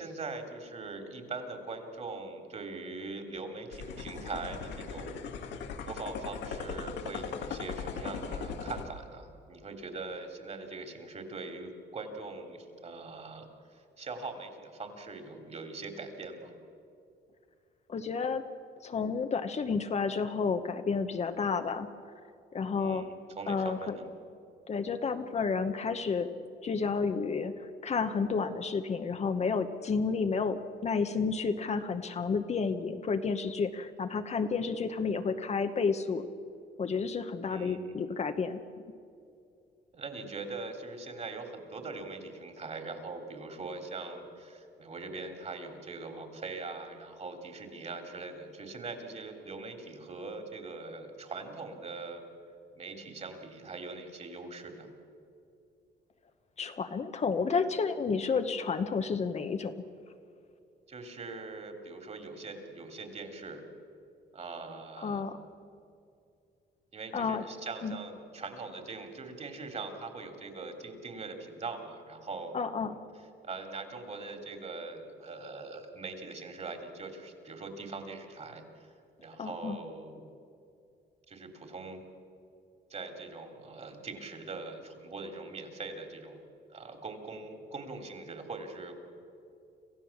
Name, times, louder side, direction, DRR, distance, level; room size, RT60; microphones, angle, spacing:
voice 1, 0.0-5.2 5.8-16.5 22.8-24.1 37.5-37.9 39.9-52.2 52.7-54.9 60.9-63.6 64.3-65.3 66.9-72.6 72.9-78.9 79.2-80.2 81.3-82.0 82.9-86.4 86.7-89.0, right 3 dB, 40° right, 5 dB, 3.1 m, -42 dB
sound 1, 3.7-8.9, left 6 dB, 85° left, 1.8 m, -39 dB
voice 2, 17.9-18.4 18.8-21.9 22.5-23.1 23.5-23.8 24.7-26.3 26.6-27.5 27.8-36.2 36.8-38.6 56.6-59.7 65.0-65.4 67.1-67.4 67.8-68.0 72.5-73.0 79.4-79.8, left 5 dB, 40° left, 7 dB, 1.0 m, -31 dB
27.0 x 15.5 x 7.2 m, 2.5 s
cardioid pair, 120°, 18 cm